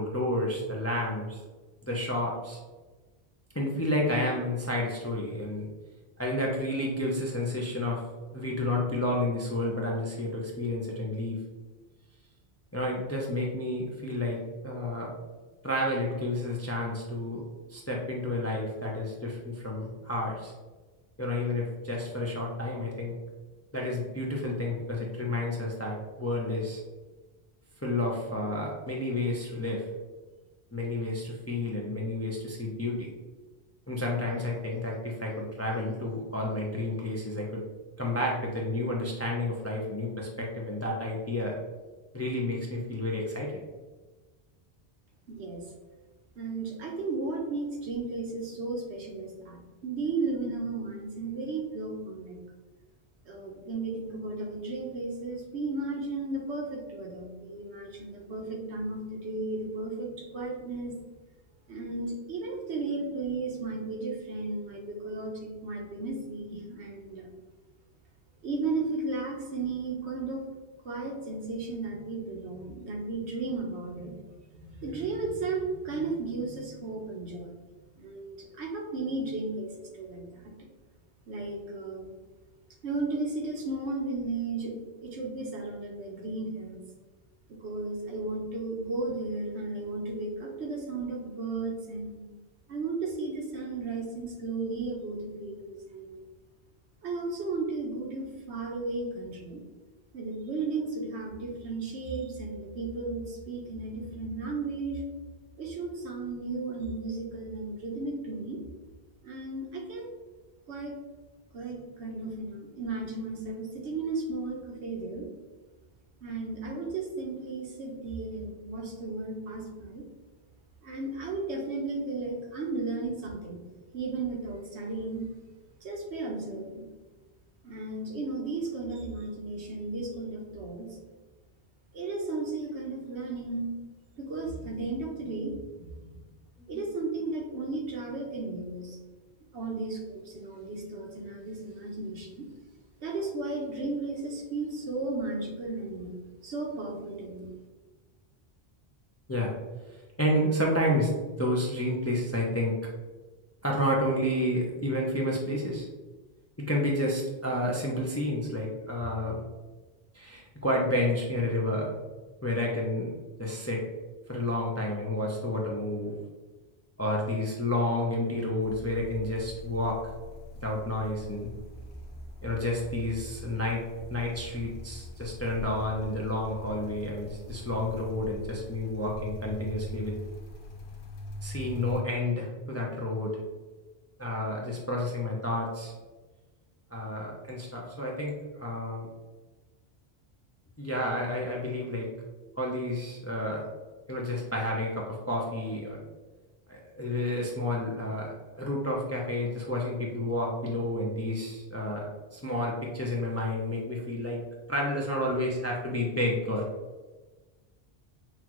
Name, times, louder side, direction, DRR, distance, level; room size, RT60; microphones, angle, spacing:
voice 1, 0.0-1.4 1.8-2.6 3.5-5.7 6.2-8.0 8.3-11.4 12.7-15.1 15.6-17.4 17.7-20.5 21.2-23.2 23.7-26.8 27.8-29.8 30.7-33.1 33.9-37.6 38.0-41.5 42.1-43.6 136.7-136.8 149.3-149.5 149.9-151.1 151.4-152.8 153.6-155.9 156.6-159.4 160.1-161.9 162.4-163.8 164.3-166.2 167.0-170.0 170.6-171.5 172.4-173.8 174.1-180.1 181.4-183.3 184.2-185.9 186.9-189.1 190.8-192.1 192.6-193.6 194.1-196.0 196.7-202.0 202.3-204.4 204.7-206.6, left 1 dB, 20° left, -2 dB, 0.4 m, -30 dB
voice 2, 45.3-45.6 46.4-52.4 53.3-61.0 61.7-67.3 68.4-70.4 70.8-74.2 74.7-77.6 78.0-80.5 81.3-82.1 82.8-84.7 85.0-86.8 87.5-92.2 92.7-96.2 97.0-99.6 100.1-105.0 105.6-108.6 109.2-110.1 110.7-111.0 111.5-115.3 116.2-120.0 120.8-123.6 123.9-125.3 125.8-126.8 127.6-131.0 131.9-133.8 134.2-136.0 136.7-139.0 139.5-142.5 143.0-146.2 146.4-147.5, right 3 dB, 85° right, 0 dB, 1.1 m, -34 dB
sound 1, 168.6-182.0, left 1 dB, 75° left, 1.1 m, -42 dB
5.8 x 2.4 x 3.0 m, 1.2 s
omnidirectional pair, 1.1 m